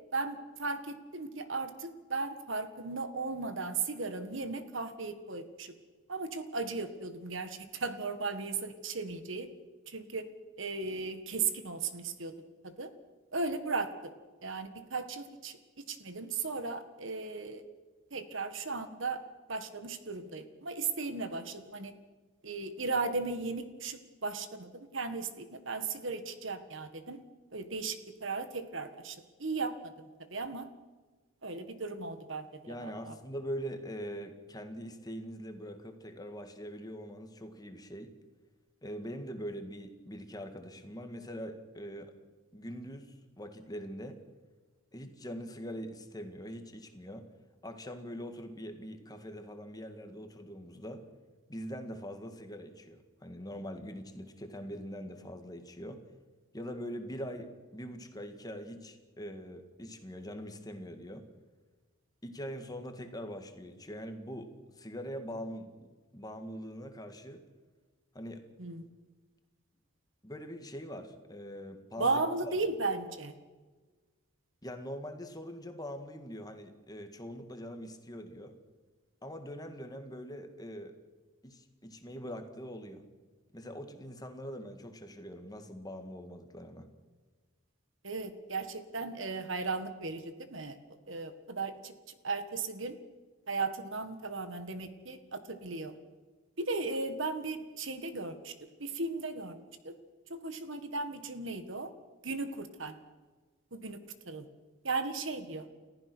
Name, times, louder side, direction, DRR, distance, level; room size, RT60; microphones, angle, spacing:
voice 1, 0.1-5.7 6.1-9.5 9.9-10.3 10.6-12.3 12.6-12.9 13.3-14.1 14.4-15.6 15.9-17.6 18.1-19.2 19.5-21.9 22.4-27.2 27.5-30.1 30.3-30.7 31.4-33.1 68.6-68.9 72.0-73.3 88.0-90.8 91.1-91.9 92.2-93.0 93.5-95.9 96.6-98.5 98.8-99.6 99.9-100.0 100.3-101.9 102.2-103.0 103.7-104.0 104.2-104.5 104.8-105.7, right 3 dB, 65° right, 9 dB, 1.8 m, -36 dB
voice 2, 32.7-38.1 38.8-42.1 42.5-44.2 44.9-47.3 47.6-51.0 51.5-56.0 56.5-61.3 62.2-65.9 66.1-67.4 68.1-68.4 70.2-72.5 74.6-78.6 79.2-80.9 81.4-83.0 83.5-86.9, equal, 20° left, 6 dB, 1.9 m, -43 dB
30.0 x 14.5 x 6.3 m, 1.3 s
head